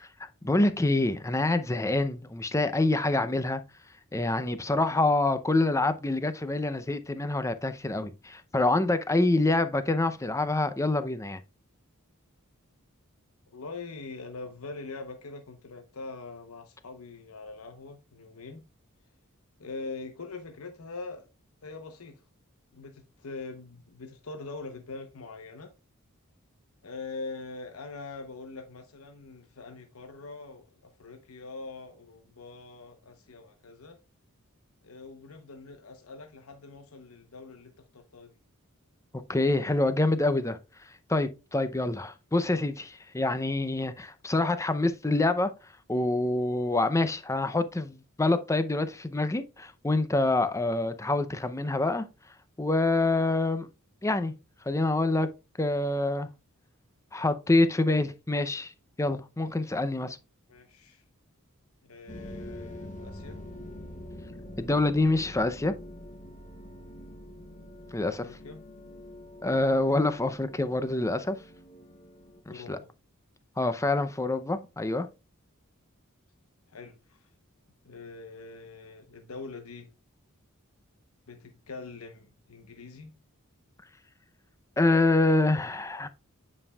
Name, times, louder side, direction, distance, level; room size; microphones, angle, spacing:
voice 1, 0.4-3.6 4.1-11.4 39.3-40.6 41.1-45.5 45.9-52.0 52.6-53.7 54.0-54.3 54.7-55.3 55.6-56.3 57.1-58.7 59.0-60.2 64.6-65.7 67.9-68.2 69.4-71.4 72.5-72.8 73.6-75.1 84.8-86.1, left 2 dB, 15° left, 0.5 m, -26 dB
voice 2, 13.5-18.6 19.6-21.3 21.6-22.2 22.7-25.7 26.8-34.0 34.8-38.4 60.5-61.0 61.9-63.4 68.0-68.6 72.5-72.9 76.7-77.3 77.8-79.9 81.3-83.1, left 3 dB, 85° left, 0.9 m, -43 dB
sound 1, 62.1-72.4, left 1 dB, 35° left, 0.9 m, -45 dB
9.6 x 5.4 x 2.3 m
head